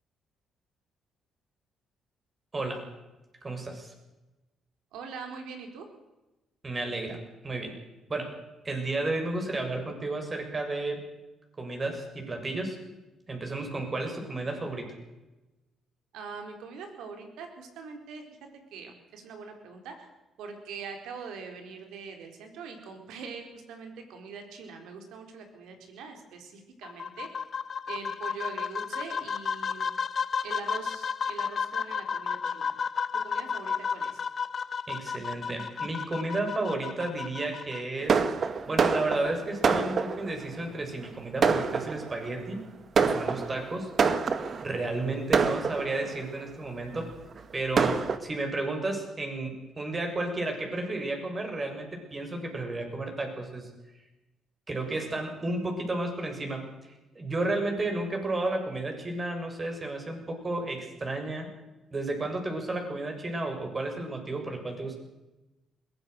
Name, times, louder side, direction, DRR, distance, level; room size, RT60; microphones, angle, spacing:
voice 1, 2.5-2.9 3.4-3.9 6.6-7.8 8.1-8.4 8.6-11.0 11.6-12.8 13.3-14.9 34.9-38.2 38.7-42.6 43.0-43.9 44.6-47.1 47.5-53.7 54.7-56.7 57.2-61.5 61.9-65.0, right 2 dB, 30° right, 4 dB, 6.9 m, -32 dB
voice 2, 4.9-5.9 16.1-18.2 18.7-20.1 20.4-27.3 27.9-29.9 30.4-32.7 33.2-34.2, right 5 dB, 85° right, 5 dB, 4.6 m, -42 dB
sound 1, 26.8-37.8, left 6 dB, 45° left, 1.0 m, -32 dB
Fireworks, 38.1-40.4 41.0-41.1 41.4-42.3 43.0-44.7 45.3-46.2 46.9-47.0 47.4-47.5 47.8-48.2, right 5 dB, 50° right, 1.8 m, -26 dB
21.5 x 18.0 x 6.7 m, 1.0 s
cardioid pair, 90°, 0 cm